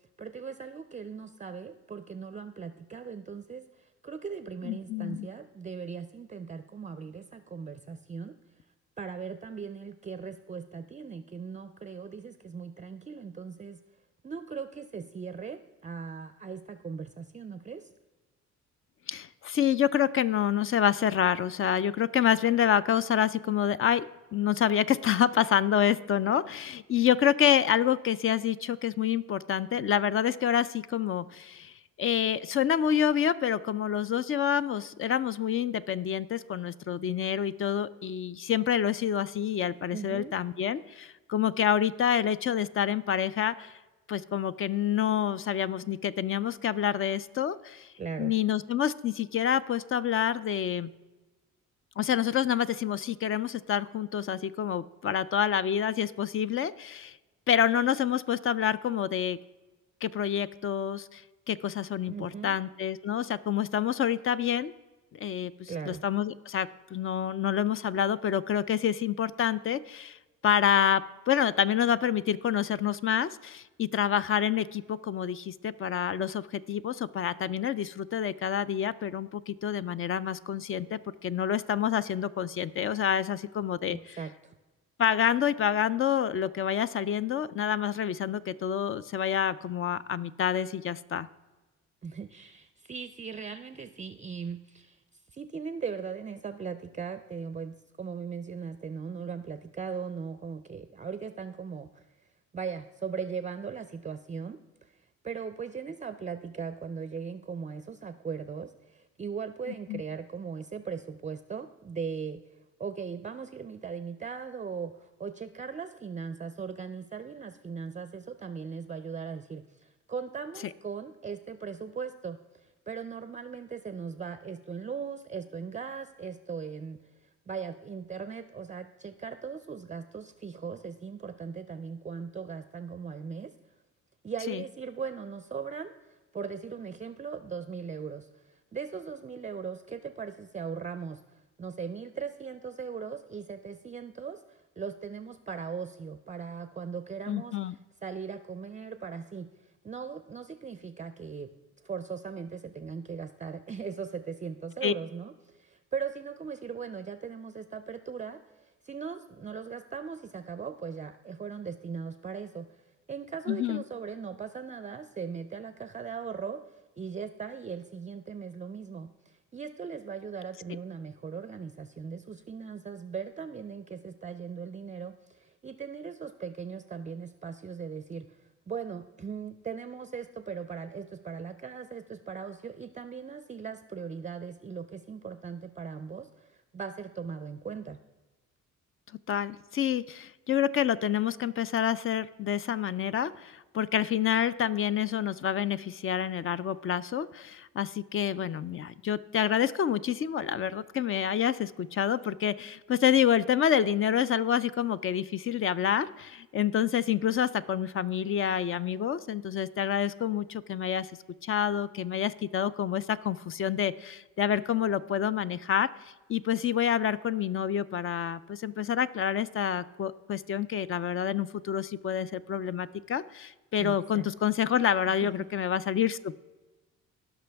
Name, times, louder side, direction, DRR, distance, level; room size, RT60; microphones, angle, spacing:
voice 1, 0.2-8.4 9.0-13.8 14.2-17.9 39.9-40.3 48.0-48.3 62.1-62.6 65.7-66.0 83.9-84.6 92.0-95.0 95.3-102.1 102.5-112.4 112.8-127.0 127.5-133.5 134.2-151.5 151.8-162.8 163.1-188.0 223.8-224.3 225.1-225.3, right 6 dB, 25° right, 11 dB, 0.4 m, -39 dB
voice 2, 4.6-5.3 19.1-24.1 24.3-31.7 32.0-43.8 44.1-47.9 48.2-50.9 52.0-57.2 57.5-59.4 60.0-61.2 61.5-64.7 65.2-70.2 70.4-84.2 85.0-91.3 109.9-110.0 134.5-134.6 147.3-147.7 154.8-154.9 163.5-163.8 189.3-211.1 211.4-215.9 216.3-226.3, left 9 dB, 45° left, 15 dB, 0.4 m, -28 dB
16.5 x 5.9 x 3.4 m, 1.2 s
cardioid pair, 90°, 30 cm